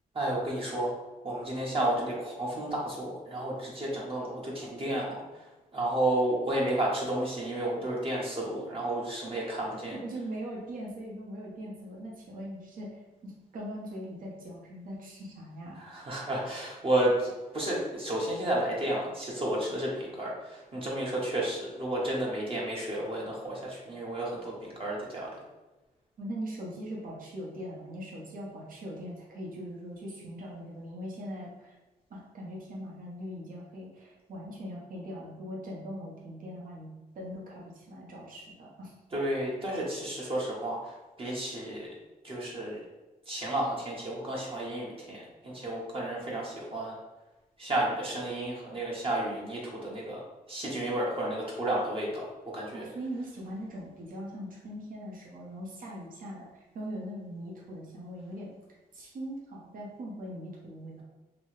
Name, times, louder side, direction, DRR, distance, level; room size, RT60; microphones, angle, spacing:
voice 1, 0.1-0.9 1.2-5.5 5.7-10.0 15.8-25.4 39.1-41.9 42.2-42.8 43.3-46.9 47.6-52.9, right 1 dB, 35° right, -4 dB, 0.9 m, -32 dB
voice 2, 9.9-15.8 26.2-31.8 32.1-36.9 37.1-38.9 52.7-58.5 58.9-61.0, equal, 65° right, -3 dB, 0.9 m, -41 dB
3.0 x 2.7 x 3.2 m, 1.1 s
cardioid pair, 95°, 16 cm